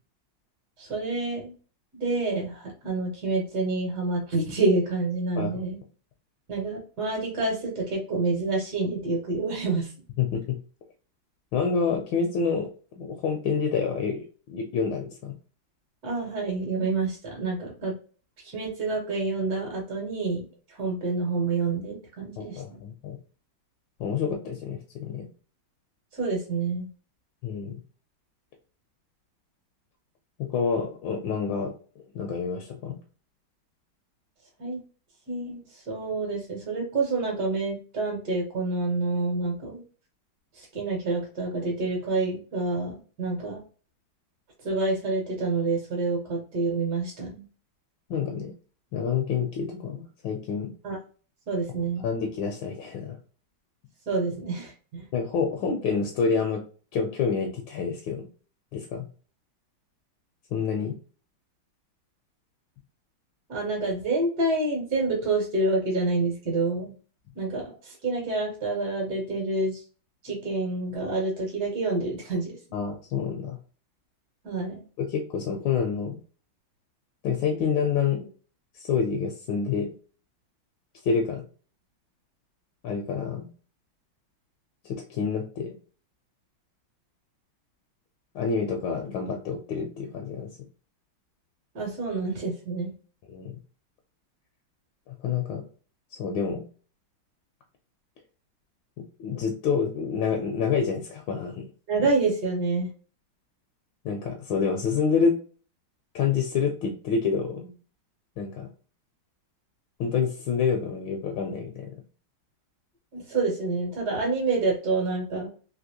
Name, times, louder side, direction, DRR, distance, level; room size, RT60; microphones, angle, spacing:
voice 1, 0.8-1.5 1.9-5.8 6.5-9.9 16.0-17.9 18.4-20.4 20.8-22.8 26.2-26.9 34.6-34.8 35.3-39.8 40.6-43.6 44.6-47.4 50.8-51.0 51.5-52.0 54.1-55.0 63.5-66.9 67.4-69.8 70.2-72.6 74.4-74.8 91.7-92.9 101.9-102.9 113.1-115.5, right 3 dB, 55° right, -3 dB, 1.3 m, -28 dB
voice 2, 10.2-10.6 11.5-15.3 22.4-23.2 24.0-25.3 27.4-27.8 30.4-31.7 32.1-33.0 48.1-48.5 48.9-50.7 52.0-53.2 55.1-56.6 56.9-58.3 58.7-59.1 60.5-61.0 72.7-73.6 75.0-76.2 77.2-78.3 78.8-79.9 81.0-81.4 82.8-83.5 84.8-85.8 88.3-90.5 93.3-93.6 95.1-95.6 96.1-96.6 99.2-101.7 104.0-105.4 106.1-107.7 108.4-108.7 110.0-111.9, left 6 dB, 75° left, 3 dB, 1.2 m, -28 dB
3.4 x 2.7 x 2.7 m, 0.39 s
omnidirectional pair, 2.3 m